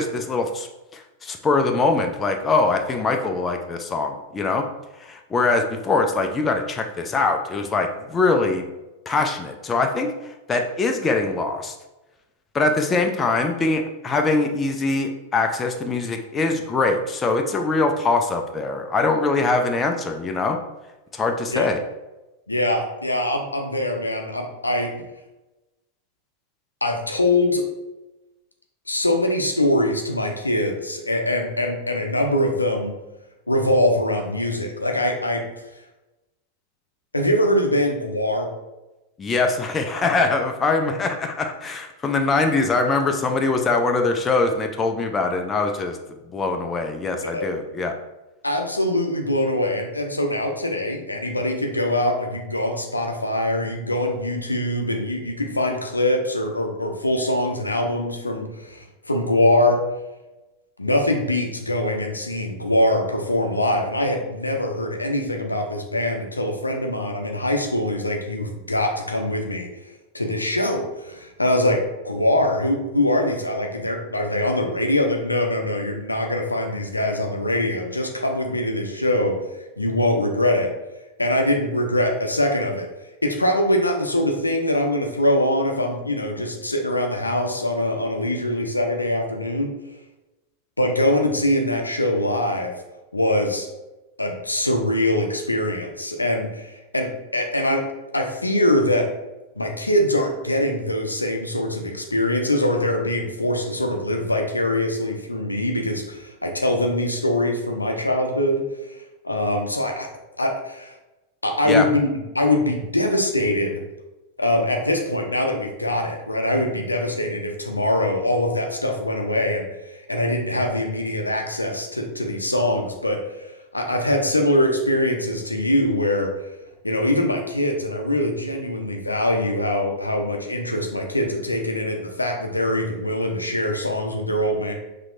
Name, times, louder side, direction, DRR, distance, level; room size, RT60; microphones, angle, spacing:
voice 1, 0.0-4.6 5.0-8.7 9.1-10.1 10.5-11.7 12.5-20.6 21.1-21.8 39.2-46.0 46.3-47.9 111.6-111.9, left 3 dB, 20° left, 4 dB, 0.4 m, -22 dB
voice 2, 22.5-24.9 26.8-27.6 28.9-33.0 33.5-35.4 37.1-38.5 47.2-47.5 48.4-59.8 60.8-69.7 70.1-71.8 72.0-79.4 79.8-80.7 81.2-82.9 83.2-89.7 90.8-92.7 93.1-93.7 94.2-97.8 98.1-99.1 99.6-109.0 109.2-110.1 110.4-110.9 111.4-113.8 114.4-123.5 123.7-126.3 126.8-134.7, left 1 dB, 85° left, 3 dB, 0.5 m, -23 dB
5.8 x 2.8 x 2.5 m, 1.0 s
figure-of-eight pair, 90°, 0 cm